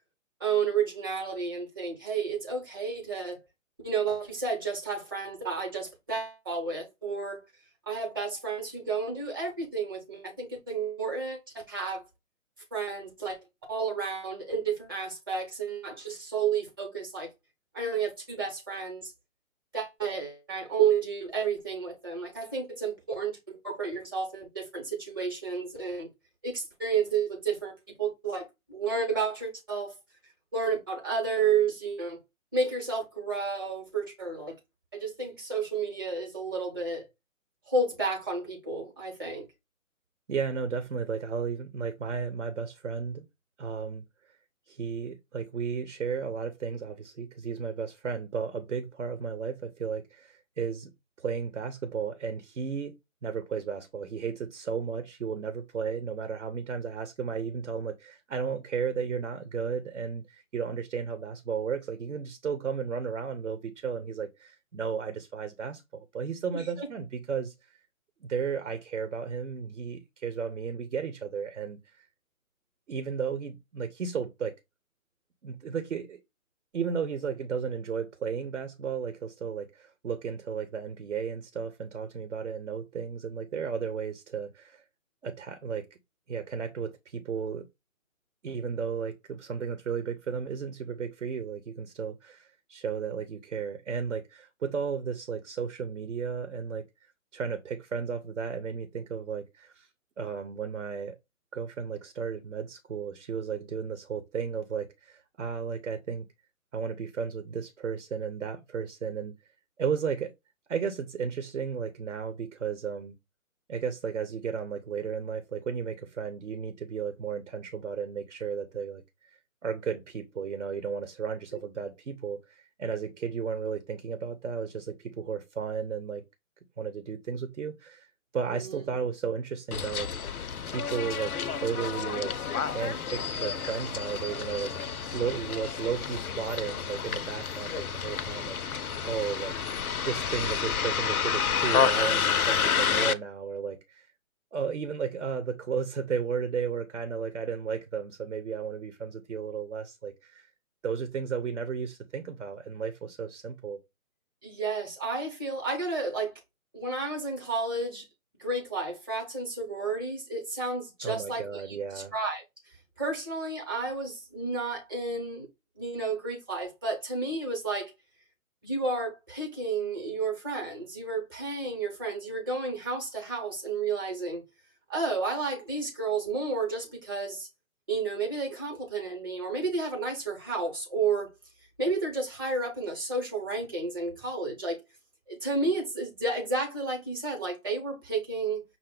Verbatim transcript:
own originality and think, "Hey, it's okay to," you know, like you said, just have friends that I just play basketball with, or I have best friends who go and do everything with me. I think it's important to have friends like all around in different aspects and not just solely focus like I only have two best friends. That's it. I only do everything with them. Like I think it's important to incorporate yourself in different situations and experiences with different people to like learn about yourself, learn about others, you know, make yourself grow for sure. Like I just think social media is a little bit holds back on people, I think. Yeah, no, definitely. Like I'll even like my my best friend, um, he like we share a lot of things obviously because he's my best friend, but a big part of my life I feel like is playing basketball and he never plays basketball. He hates it so much. He will never play no matter how many times I ask him. I even tell him like I don't care that you're not good and you don't understand how basketball works. Like you can just still come and run around and it'll be chill. And he's like, "No, I despise basketball." But he's still my best friend because there I care about him, he cares about me, and we get each other. And even though he like he still like like he, even though he's like doesn't enjoy playing basketball, like he'll still like look into like the N B A and stuff and talk to me about it and know things. And like there are other ways to attack like yeah, connect with people even though like something that's really big for them isn't super big for you. Like you can still show that like you care. And like with all of this like social media and like trying to pick friends off of that, it made me think of like um when my girlfriend like started med school, she was like doing this whole thing of like uh like I think I want to be friends with this person and that person. And it was like I guess it's interesting like now because um I guess like as you get on like later in life, like when you make a friend, you need to be like more intentional about it and make sure that they like are good people, you know, you don't want to surround yourself with bad people. And as a kid, you weren't really thinking about that. It was just like people who are fun and like wanted to do things with you. But I still thought it was so interesting that like people like totally like handpick their friends nowadays and they're like low, like low-key plotting like in the background like the whole time like oh like this thing that this person just did is cool and I want to be friends with them more now or like oh even like uh the clothes that they wore today were kind of like I didn't like them so maybe I want to be friends with you a little less. Like those are things that we never used to think about and life was so simple. Yes, I feel I go to like when I was in college, Greek life, frats and sororities, it sounds Oh just my like what god, you yeah. described. Personally, I was not in, you know, Greek life, but to me it was like you are picking your friends, you are paying your friends, you are going house to house and realizing, oh, I like these girls more just because, you know, maybe they complimented me, or maybe they have a nicer house, or maybe they're just higher up in the social rankings in college. Like, to me, it's, it's exactly like you said. Like, they were picking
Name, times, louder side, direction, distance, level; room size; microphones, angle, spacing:
voice 1, 0.4-3.4 3.8-7.4 7.9-11.4 11.7-12.0 12.7-13.4 13.7-17.3 17.7-19.1 19.7-26.1 26.4-29.9 30.5-32.2 32.5-34.6 34.9-37.1 37.7-39.4 66.5-66.9 128.5-128.9 154.4-156.3 156.7-158.1 158.4-162.4 163.0-165.5 165.8-167.9 168.6-174.4 174.9-177.5 177.9-181.3 181.8-184.8 185.3-188.6, right 4 dB, 15° right, 0.8 m, -31 dB
voice 2, 40.3-43.3 43.6-44.0 44.7-50.9 51.2-52.9 53.2-67.5 68.2-72.1 72.9-74.5 75.4-76.2 76.7-84.8 85.2-85.9 86.3-87.7 88.4-96.8 97.3-99.9 100.2-101.2 101.5-106.3 106.7-109.3 109.8-110.3 110.7-113.1 113.7-119.0 119.6-126.2 126.8-128.1 128.3-132.4 132.6-134.8 135.1-139.8 140.0-144.1 144.5-150.5 150.8-153.8 161.0-162.1, right 6 dB, 60° right, 0.8 m, -34 dB
Bus, 129.7-143.1, left 7 dB, 90° left, 0.5 m, -30 dB
5.9 x 2.1 x 3.7 m
figure-of-eight pair, 150°, 42 cm